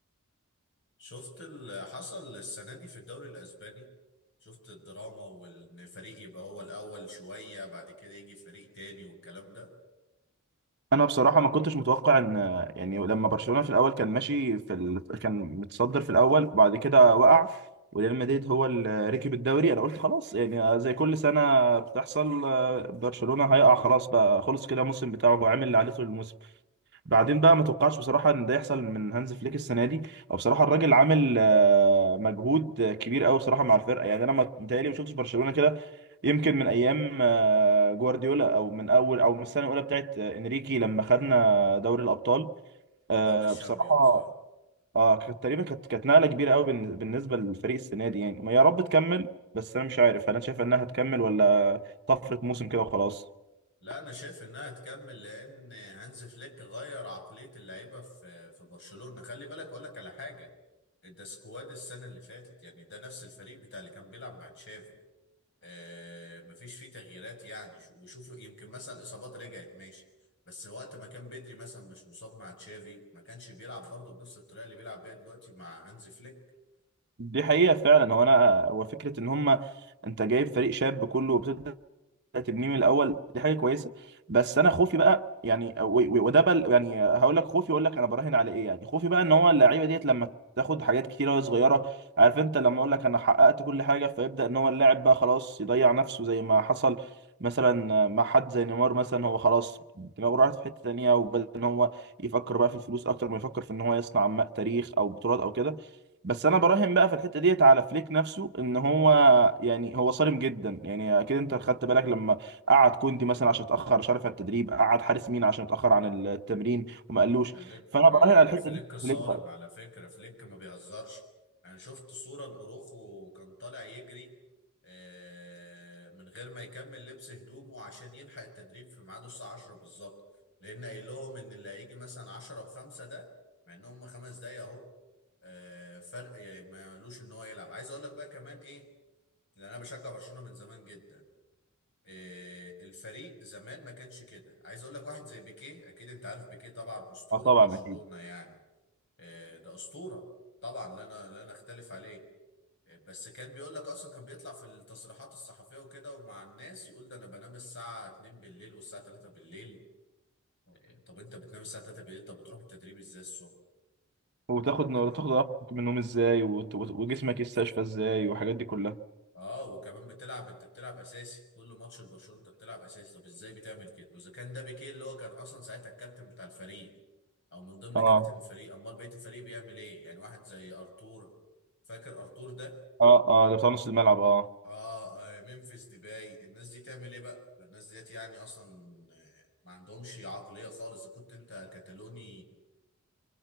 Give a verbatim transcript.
شفت اللي حصل السنة دي في الدوري الأسباني؟ شفت الدراما وإن فريق يبقى هو الأول شوية بعد كده يجي فريق تاني والكلام ده. انا بصراحه ما كنتش متوقع ان يعني لما برشلونه في الاول كان ماشي في ال... كان متصدر في الاول وبعد كده وقع، وريال مدريد هو اللي ركب الدوري. انا قلت خلاص يعني زي كل سنه بتحصل، آه، برشلونه هيقع خلاص بقى، خلص كده الموسم بتاعه، هو عامل اللي عليه طول الموسم. بعدين بقى ما توقعش بصراحه ان ده يحصل من هانز فليك السنه دي. او بصراحه الراجل عامل آه، مجهود كبير قوي بصراحه مع الفرقه. يعني انا ما- متهيألي ما شفتش برشلونه كده يمكن من ايام آه، جوارديولا، او من اول او من السنه الاولى بتاعت آه، انريكي لما خدنا دوري الابطال. خد آه، الشامبيونز بصراحه اه. اه كانت تقريبا كانت كانت نقله كبيره قوي بالن- بالنسبه للفريق السنه دي. يعني ما يا رب تكمل، بس انا مش عارف هل انا شايف انها هتكمل ولا طفره موسم كده وخلاص. لا أنا شايف إنها تكمل لأن هانز فليك غير عقلية اللعيبة في في برشلونة. خلي بالك أقول لك على حاجة، ده سكواد السنة اللي فاتت، يعني ده نفس الفريق بتاع اللي كان بيلعب مع تشافي. آه، مفيش فيه تغييرات يعني. شو- وشوف يمكن مثلا الاصابات رجعت ماشي، بس وقت ما كان بدري مثلا مش مصاب مع تشافي ما كانش بيلعب برضه بنفس الطريقه اللي بيلعب بيها دلوقتي مع هانز فليك. دي حقيقه فعلا. هو انا هو فكره ان هم انت جايب فريق شاب كله وبتبدا تبنيه من الاول، دي حاجه كويسه. بس انا خوفي بقى يعني و- و- وده بقى يعني هقول لك خوفي، اقول لك انا براهن على ايه. يعني خوفي بقى ان هو اللعيبه ديت لما تاخد حاجات كتيره وهي صغيره، عارف انت لما اقول لك انا حققت كل حاجه، فيبدا ان هو اللاعب بقى خلاص يضيع نفسه زي ما حصل مثلا مع حد زي نيمار مثلا. هو خلاص دماغه راحت في حته تانيه، وبدا ان هو يفكر بقى في الفلوس اكتر ما يفكر في ان هو يصنع م- تاريخ او بطولات او كده. بس انا براهن بقى في الحته ديت على فليك نفسه، ان هو يعني هو صارم جدا. يعني اكيد انت خدت بالك لما قعد كوندي مثلا عشان اتاخر مش عارف على التدريب، قعد حارس مين عشان اتاخر عن التمرين وما قالوش. فليك فانا براهن على آه، الحته دي فليك فليك صارم بقى. على فكره، فليك ما بيهزرش. يعني شفت صوره لاروخو كان طالع يجري آه، من غير ما يكمل لبس هدومه عشان يلحق التدريب في ميعاده الساعه عشرة بالظبط، لان قايل لهم ان اللي هيجي مثلا عشرة وخمسة ده، مع ان هم خمس دقايق اهو آه، فرق، يعني ما يعملوش ان هو يلعب. عايز اقول لك بقى كمان ايه، لان انا بشجع برشلونه من زمان جدا. آه، الفريق زمان ما كانش كده. عايز اقول لك واحد زي بيكيه، اكيد انت عارف بيكيه طبعا، اه اسطوره طبعا اكيد. برشلونه يعني. آه، ده اسطوره طبعا، لا انا لا نختلف عليه. آه، بس كان بيقول لك اصلا، كان بيطلع في التصريحات الصحفيه وكده ومع الناس يقول ده انا بنام الساعه اتنين بالليل والساعه تلاتة بالليل. آه، طب انت بتنام الساعه تلاتة بالليل، طب بتروح التدريب ازاي الصبح؟ وتاخد تاخد راحتك من النوم ازاي، وت- وت- وجسمك يستشفى ازاي والحاجات دي كلها. اه وكمان بتلعب، انت بتلعب اساسي كل ماتش لبرشلونه، انت بتلعب اساسي. طب ازاي بتعمل كده؟ واذا كان ده بيكيه اللي هو كان اصلا ساعتها الكابتن بتاع الفريق او من ضمن كباتن اه الفريق، امال بقيه الفريق بيعمل ايه؟ يعني واحد زي ارتور، فاكر ارتور ده؟ اه اه ده بتاع نص الملعب اه. اه, آه ممفيس ديباي، الناس دي تعمل ايه بقى؟ الناس ديت يعني اصلا آه، ما عندهمش عقليه خالص. اذا كنت انت كتالوني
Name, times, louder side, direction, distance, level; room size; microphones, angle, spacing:
voice 1, 1.0-3.9 4.4-9.7 43.2-44.3 53.8-60.5 61.0-65.0 65.6-70.0 70.5-76.4 117.5-117.8 118.1-121.2 121.6-124.3 124.8-130.2 130.6-133.3 133.7-134.8 135.4-138.9 139.6-141.2 142.0-148.6 149.2-150.2 150.6-152.3 152.9-159.8 160.7-163.5 164.9-165.2 167.1-167.2 169.3-176.9 177.5-181.3 181.9-182.8 184.6-192.4, left 2 dB, 55° left, 6.3 m, -45 dB
voice 2, 10.9-17.6 17.9-26.3 27.1-35.8 36.2-42.5 43.1-44.2 44.9-49.3 49.5-51.8 52.1-53.2 77.2-79.7 80.0-81.7 82.3-83.9 84.3-91.9 92.2-97.0 97.4-99.7 100.0-105.8 106.2-117.5 117.9-119.4 147.3-148.0 164.5-169.0 177.9-178.2 183.0-184.5, right 4 dB, 50° right, 0.9 m, -24 dB
25.0 x 25.0 x 8.0 m
head